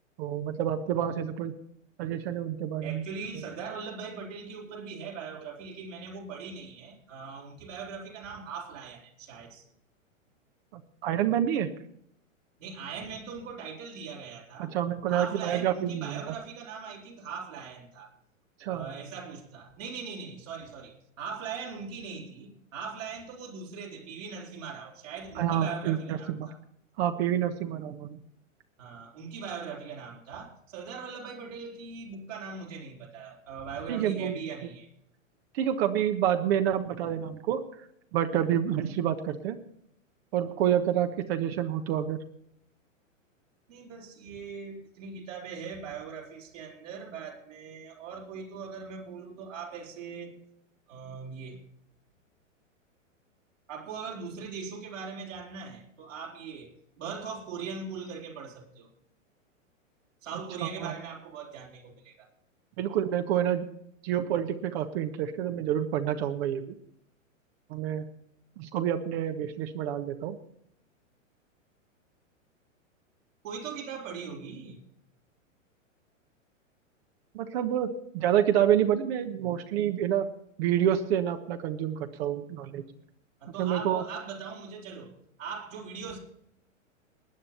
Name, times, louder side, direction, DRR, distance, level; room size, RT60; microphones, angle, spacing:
voice 1, 0.2-1.5 2.0-3.1 3.3-3.4 10.7-11.7 14.6-16.4 18.6-18.9 25.4-26.5 27.0-28.2 33.9-34.4 35.5-37.6 38.1-39.6 40.3-42.2 60.6-60.9 62.8-63.7 64.0-66.7 67.7-68.1 68.6-70.4 77.3-80.3 80.6-82.8 83.6-84.0, right 10 dB, 50° right, 7 dB, 1.3 m, -28 dB
voice 2, 2.8-9.6 12.6-14.7 15.1-18.1 18.7-26.6 28.8-34.9 43.7-50.3 50.9-51.6 53.7-58.9 60.2-62.3 73.4-74.8 83.4-86.2, right 5 dB, 70° right, -3 dB, 4.5 m, -40 dB
20.0 x 8.8 x 4.4 m, 0.71 s
hypercardioid pair, 115°, 39 cm